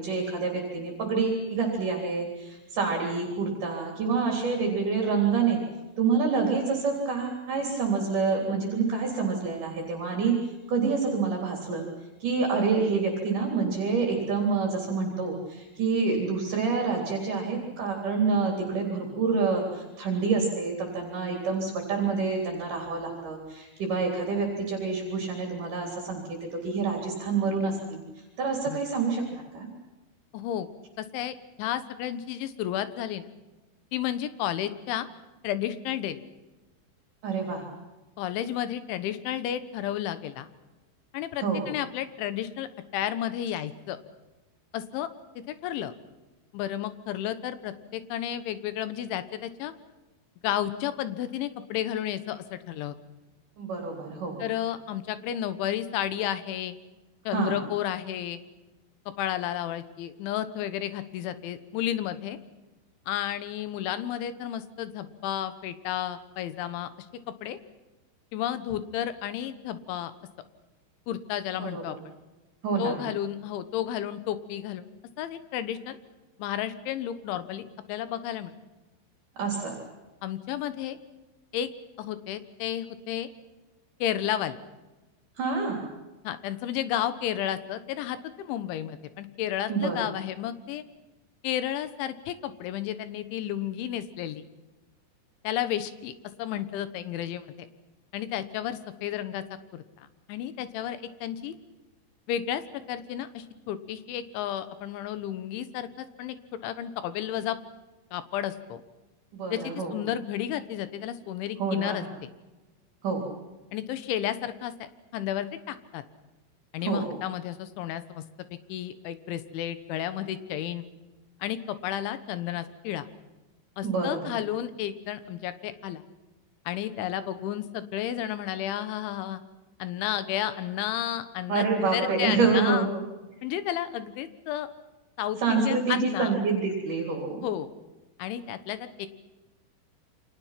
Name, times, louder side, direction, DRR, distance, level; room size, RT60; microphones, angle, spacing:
voice 1, 0.0-5.6 6.0-10.4 10.7-11.8 12.2-26.2 26.5-28.0 28.4-29.7 37.2-37.6 41.4-41.7 53.6-54.4 57.3-57.6 71.6-72.0 72.6-73.0 79.4-79.8 85.4-85.8 89.7-90.0 109.3-109.9 111.6-112.0 113.0-113.2 116.8-117.1 123.8-124.3 131.5-133.0 135.4-137.4, right 4 dB, 45° right, 1 dB, 4.8 m, -27 dB
voice 2, 30.3-30.7 31.0-33.3 33.9-35.1 35.4-36.2 38.2-40.5 41.1-44.0 44.7-45.1 45.5-45.9 46.5-49.7 50.4-53.0 54.4-56.8 57.3-58.4 59.1-62.4 63.1-66.9 67.4-67.6 68.3-70.1 71.1-72.0 72.8-74.8 75.2-76.0 76.4-78.5 80.2-81.0 81.5-81.7 82.0-83.3 84.0-84.6 86.3-90.8 91.4-94.5 95.4-96.1 96.4-97.7 98.1-99.4 99.7-99.8 100.3-101.6 102.3-106.4 106.6-107.6 108.1-108.8 109.5-112.3 113.7-114.9 115.1-116.0 116.7-118.2 118.7-120.9 121.4-123.1 123.8-126.0 126.7-129.4 129.8-132.9 133.4-134.7 135.2-136.3 137.4-137.7 138.2-139.1, left 11 dB, 75° left, 12 dB, 3.6 m, -32 dB
29.0 x 25.0 x 5.9 m, 1.1 s
omnidirectional pair, 5.6 m